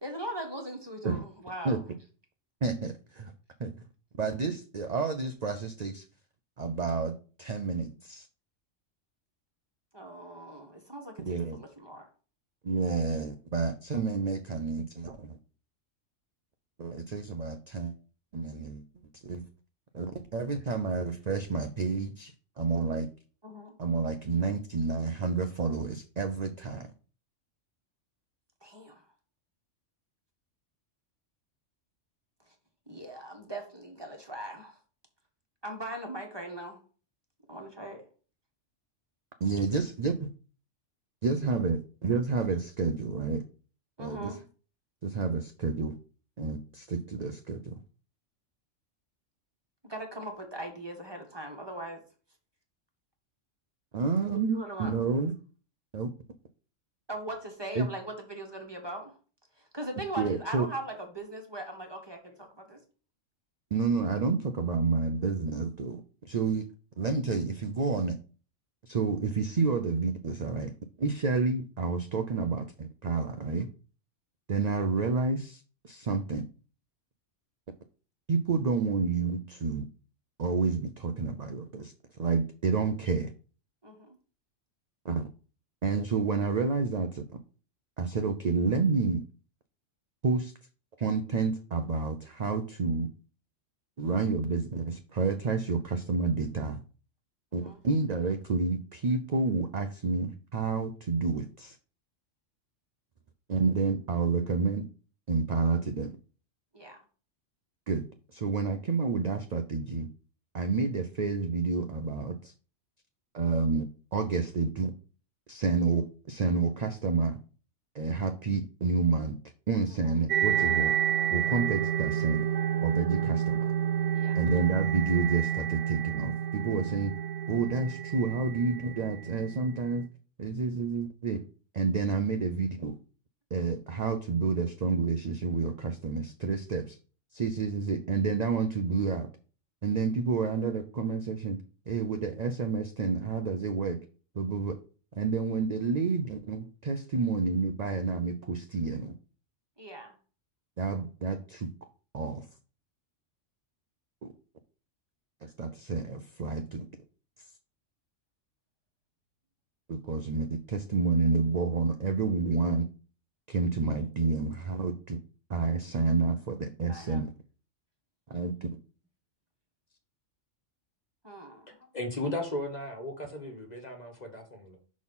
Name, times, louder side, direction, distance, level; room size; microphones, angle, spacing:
voice 1, 0.0-1.9 9.9-12.1 23.4-23.7 28.6-29.0 32.5-32.6 32.9-34.8 35.6-36.8 37.5-38.0 44.0-44.4 49.8-52.0 54.3-54.9 57.1-59.2 59.5-62.8 83.8-84.1 97.5-97.8 106.7-107.0 119.9-120.2 124.1-124.4 149.8-150.2 166.9-167.2 171.2-171.8, right 1 dB, 20° right, 1.4 m, -40 dB
voice 2, 2.6-3.3 3.6-3.7 4.2-6.0 6.6-8.3 11.3-11.6 12.6-15.4 16.8-17.9 18.3-18.8 19.2-19.4 19.9-23.1 23.8-26.9 39.4-40.3 41.2-43.4 44.0-44.3 45.0-45.9 46.4-47.7 53.9-55.3 55.9-56.1 57.8-57.9 60.2-60.7 63.7-66.0 66.3-66.7 67.0-68.2 68.8-70.7 71.0-73.7 74.5-76.4 78.3-79.8 80.4-81.9 82.2-83.3 85.0-85.2 85.8-87.2 88.0-89.2 90.2-90.5 91.0-93.1 94.0-96.8 97.5-101.8 103.5-104.8 105.3-106.1 107.9-108.0 108.3-110.1 110.5-112.5 113.3-113.8 114.1-114.9 115.5-117.4 117.9-119.4 119.7-121.0 121.3-122.4 122.8-123.7 124.3-127.1 127.5-130.1 130.4-131.4 131.7-133.0 133.5-137.0 137.3-139.3 139.8-141.6 141.9-144.0 144.4-144.8 145.1-149.1 150.8-151.7 152.1-152.5 154.2-154.3 155.4-156.9 159.9-162.9 163.5-165.2 165.5-167.3 168.3-168.7, right 4 dB, 45° right, 0.6 m, -29 dB
sound 1, 120.3-129.8, right 10 dB, 75° right, 1.1 m, -29 dB
voice 3, 171.9-174.8, left 1 dB, 35° left, 1.4 m, -35 dB
6.1 x 4.2 x 5.4 m
omnidirectional pair, 1.3 m